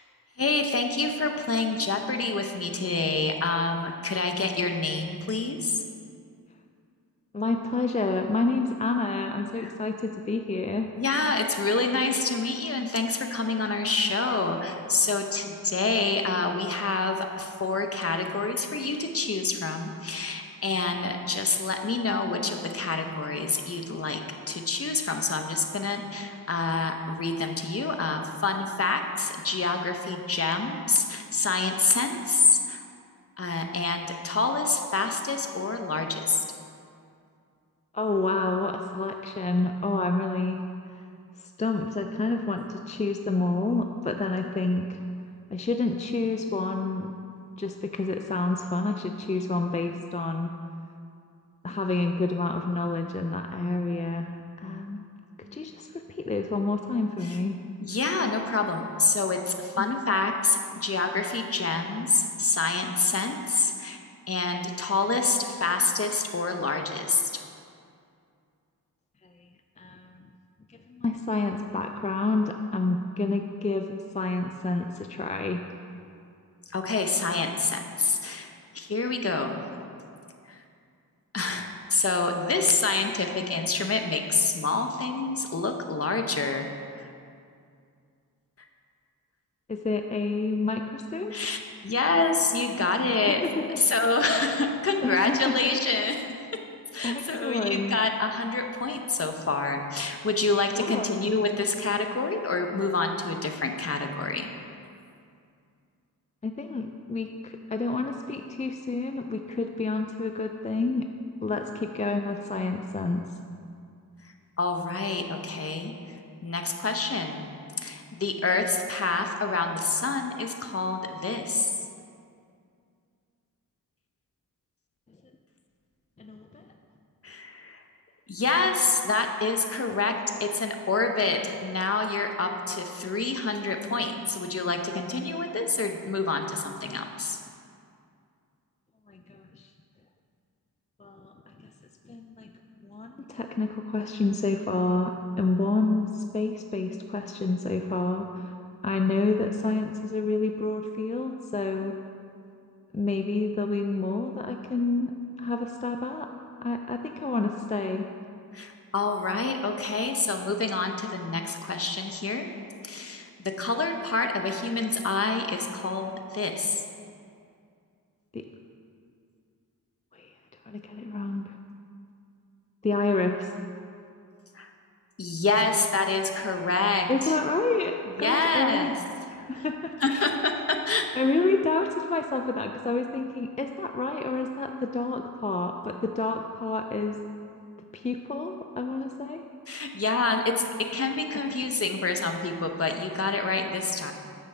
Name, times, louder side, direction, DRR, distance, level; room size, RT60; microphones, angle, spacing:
voice 1, 0.4-5.8 9.6-9.7 11.0-24.2 24.5-32.8 33.4-36.4 57.2-57.4 57.8-64.0 64.3-67.4 76.7-79.6 80.5-80.6 81.3-86.7 86.9-87.1 91.3-93.4 93.7-96.3 96.9-104.5 114.6-116.2 116.4-117.5 117.8-121.7 127.2-127.8 128.3-137.4 158.5-162.5 162.8-166.8 174.5-174.7 175.2-177.4 178.2-178.9 179.5-179.7 180.0-181.1 189.7-194.1, left 4 dB, 40° left, 5 dB, 0.8 m, -27 dB
voice 2, 7.3-10.9 37.9-40.6 41.4-45.0 45.5-47.1 47.6-50.5 51.6-54.3 54.6-55.0 55.4-57.6 59.8-59.9 69.8-70.1 70.7-73.9 74.1-75.6 89.7-91.3 93.1-93.8 95.0-95.7 97.0-98.0 100.8-101.1 106.4-111.1 111.4-113.2 126.2-126.6 139.1-139.7 141.0-141.4 141.6-141.7 142.1-142.5 142.8-148.5 148.8-152.0 152.9-156.3 156.6-158.1 168.3-168.4 170.1-170.3 170.7-171.6 172.8-173.5 177.1-177.9 178.2-178.9 179.3-180.3 181.1-187.2 187.9-189.5 191.4-191.5, left 3 dB, 20° left, 6 dB, 0.3 m, -29 dB
9.8 x 6.8 x 3.3 m, 2.4 s
cardioid pair, 45°, 37 cm